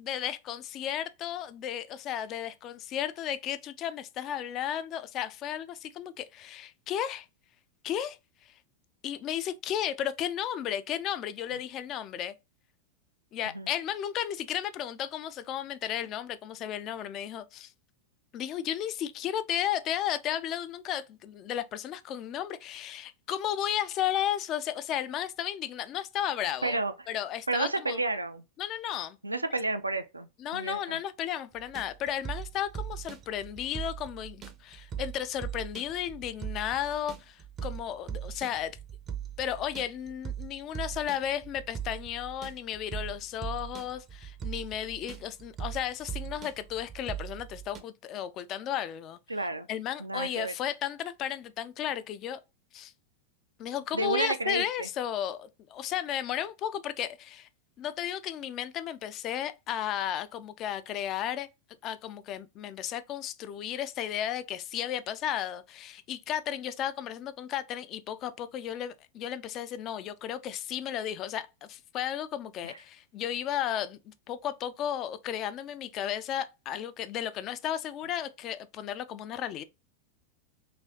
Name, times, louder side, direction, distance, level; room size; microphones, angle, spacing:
voice 1, 0.1-7.3 7.8-8.5 9.0-12.3 13.3-17.7 18.3-26.8 27.1-28.0 28.6-29.2 30.4-38.8 39.4-52.4 52.7-52.9 53.6-57.5 57.8-61.5 61.8-79.6, left 10 dB, 35° left, 0.3 m, -34 dB
voice 2, 26.6-26.9 27.5-28.4 29.2-30.3 30.5-31.0 49.3-49.7 50.0-50.5 53.9-54.9 72.6-72.8, right 2 dB, 80° right, 0.4 m, -31 dB
sound 1, 31.6-47.8, right 9 dB, 25° right, 0.5 m, -40 dB
3.1 x 2.9 x 2.7 m
figure-of-eight pair, 90°, 0 cm